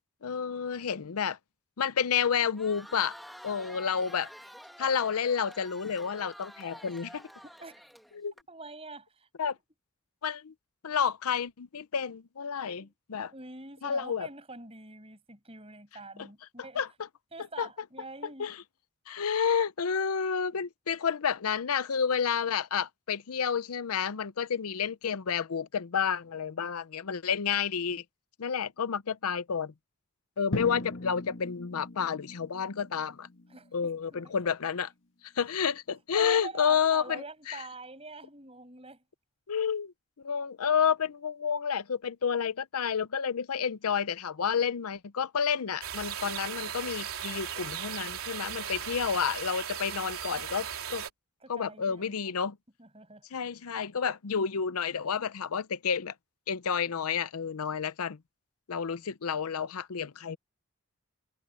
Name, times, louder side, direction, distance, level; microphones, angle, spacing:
voice 1, 0.2-1.4 1.8-3.2 3.4-4.3 4.8-7.3 8.2-8.3 9.4-9.5 10.2-10.5 10.8-13.3 13.8-14.3 16.8-16.9 17.6-17.7 18.4-18.6 19.1-28.0 28.4-29.7 30.4-33.3 33.7-34.9 35.4-37.6 39.5-39.9 40.2-51.0 51.5-52.5 53.3-56.1 56.5-58.2 58.7-60.4, left 7 dB, 85° left, 0.6 m, -30 dB
Crowd, 2.4-8.4, equal, ahead, 1.8 m, -49 dB
voice 2, 7.4-7.8 8.5-9.6 12.8-12.9 13.3-16.8 17.3-18.5 33.5-34.3 36.1-39.0 51.4-52.3 52.8-53.3, right 3 dB, 25° right, 7.0 m, -45 dB
Drum, 30.5-34.5, left 2 dB, 60° left, 2.0 m, -40 dB
sound 1, 45.8-51.1, right 9 dB, 80° right, 3.5 m, -37 dB
head